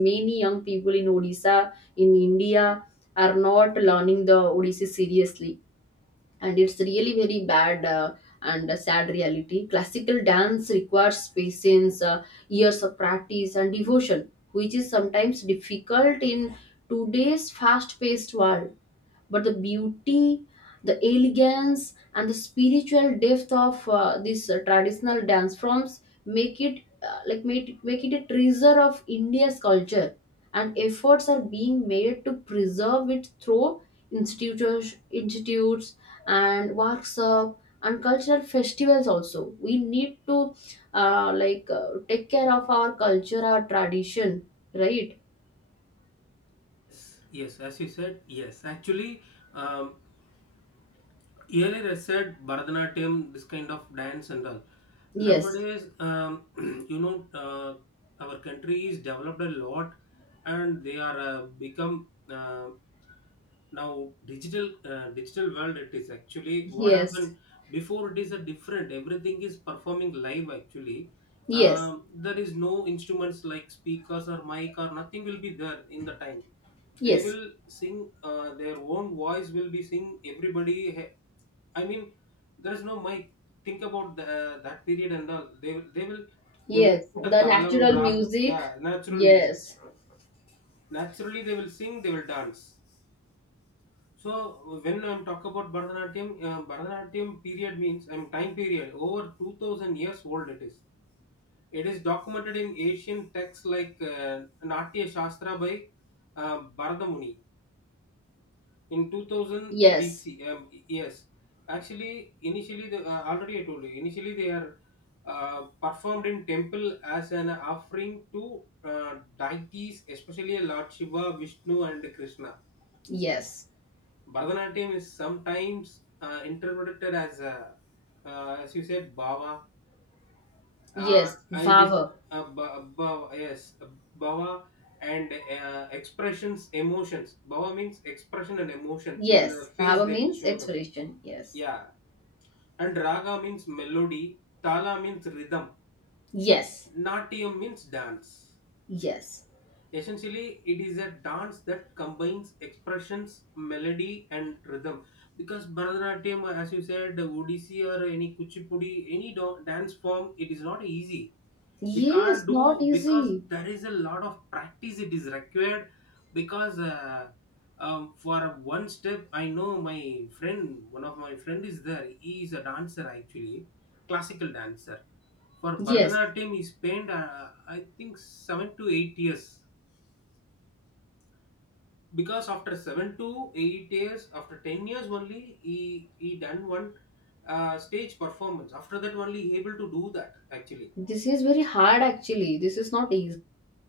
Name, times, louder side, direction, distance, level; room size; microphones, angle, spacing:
voice 1, 0.0-2.8 3.2-5.5 6.4-8.1 8.4-14.2 14.5-16.6 16.9-18.7 19.3-21.8 22.1-26.0 26.3-30.1 30.5-33.8 34.1-37.5 37.8-40.5 40.9-44.4 44.7-45.1 55.1-55.5 66.8-67.1 71.5-71.8 77.0-77.2 86.7-88.5 89.1-89.5 109.7-110.0 123.1-123.5 131.0-132.0 139.2-139.5 139.8-141.4 146.3-146.7 148.9-149.2 161.8-163.4 175.8-176.1 191.0-193.3, left 1 dB, 25° left, 0.8 m, -23 dB
voice 2, 46.9-50.0 51.4-54.6 55.2-57.8 58.2-59.9 60.4-62.8 63.7-67.3 67.7-71.1 71.5-76.4 77.0-81.1 81.7-82.1 82.6-83.3 83.7-86.3 86.7-89.4 90.9-92.7 94.2-100.7 101.7-105.9 106.4-107.3 108.9-110.1 110.4-111.2 111.7-114.7 115.2-122.6 124.3-127.8 128.2-129.7 130.9-132.0 132.3-134.7 135.0-140.7 141.5-141.9 142.8-144.4 144.6-145.7 146.9-148.4 149.9-155.0 155.4-161.3 161.9-165.9 166.3-167.3 167.8-173.6 174.1-175.0 175.6-179.5 182.1-187.0 187.4-190.9, left 2 dB, 80° left, 0.6 m, -32 dB
2.7 x 2.2 x 3.2 m
head